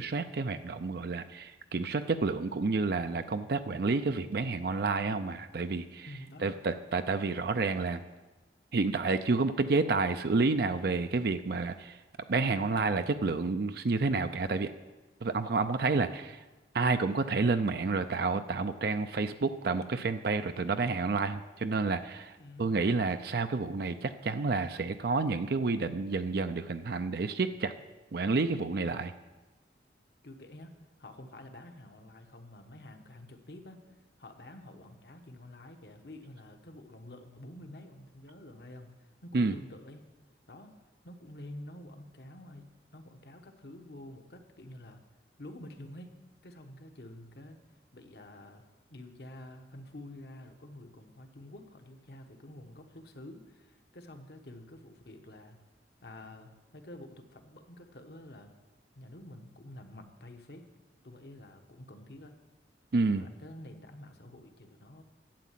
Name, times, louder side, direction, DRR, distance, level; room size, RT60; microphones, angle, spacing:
voice 1, 0.0-6.1 6.4-8.0 8.7-12.0 12.3-14.7 15.2-16.4 16.7-27.7 28.1-29.1 39.3-39.6 62.9-63.3, right 3 dB, 60° right, 9 dB, 0.5 m, -30 dB
voice 2, 6.0-6.6 22.4-22.7 30.2-33.8 34.2-38.9 39.2-40.1 40.5-40.7 41.0-45.0 45.4-46.1 46.4-47.6 47.9-48.6 48.9-55.6 56.0-58.5 58.9-60.7 61.0-62.4 63.1-65.0, left 1 dB, 60° left, 5 dB, 1.2 m, -49 dB
12.0 x 8.4 x 7.4 m, 1.2 s
head